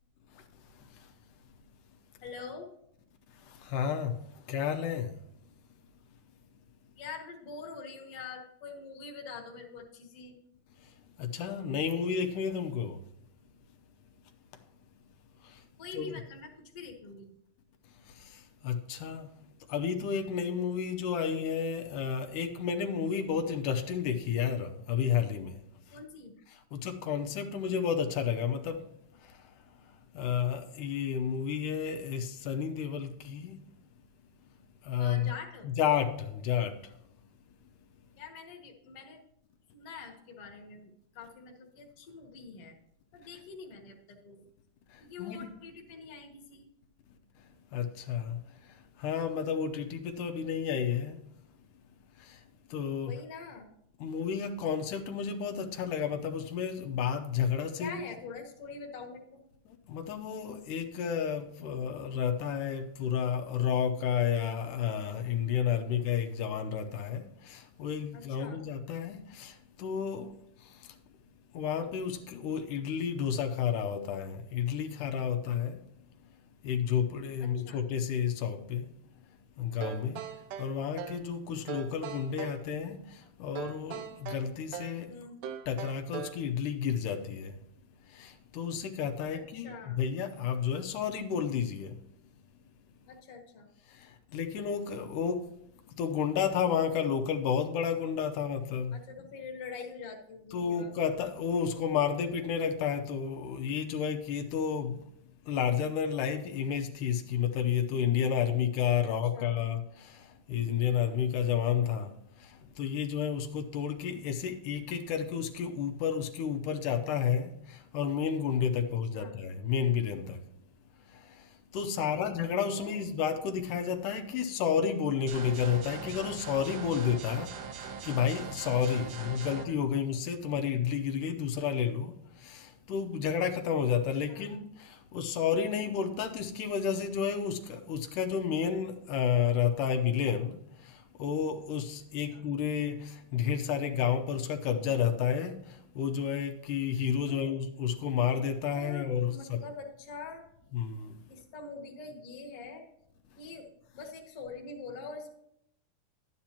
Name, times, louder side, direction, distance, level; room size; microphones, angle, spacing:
voice 1, 2.2-2.7 7.0-10.4 15.8-17.4 25.9-26.4 35.0-35.7 38.2-39.2 39.7-42.8 43.1-44.4 45.0-46.7 53.0-53.7 57.8-59.4 68.1-68.6 77.4-77.8 85.1-85.4 89.3-90.0 93.1-93.7 98.9-101.0 109.0-109.6 118.8-119.4 122.0-122.4 122.7-123.0 129.4-129.8 134.3-134.6 142.2-142.4 147.3-147.5 148.8-150.5 151.3-152.9 153.4-153.7 153.9-155.4, left 5 dB, 55° left, 1.9 m, -45 dB
voice 2, 3.6-4.2 4.5-5.1 11.2-13.0 15.9-16.1 18.6-19.3 19.7-25.6 26.7-28.8 30.1-33.6 34.9-35.3 35.8-36.8 45.2-45.5 47.7-48.4 49.0-51.2 52.7-53.1 54.0-58.0 59.9-70.3 71.5-75.8 76.6-78.9 79.6-80.2 80.6-83.0 83.4-85.1 85.7-87.5 88.2-91.9 94.3-95.4 96.0-99.0 100.5-105.0 105.5-110.2 110.5-112.1 112.8-120.4 121.7-127.5 128.0-132.1 132.4-140.6 141.2-145.6 146.0-149.6 150.7-151.1, left 8 dB, 90° left, 2.3 m, -31 dB
sound 1, 79.8-81.3 81.7-82.6 83.6-85.0 85.4-86.4, right 10 dB, 85° right, 2.3 m, -40 dB
sound 2, 125.3-129.7, right 6 dB, 70° right, 1.6 m, -41 dB
11.5 x 9.9 x 2.9 m
omnidirectional pair, 3.6 m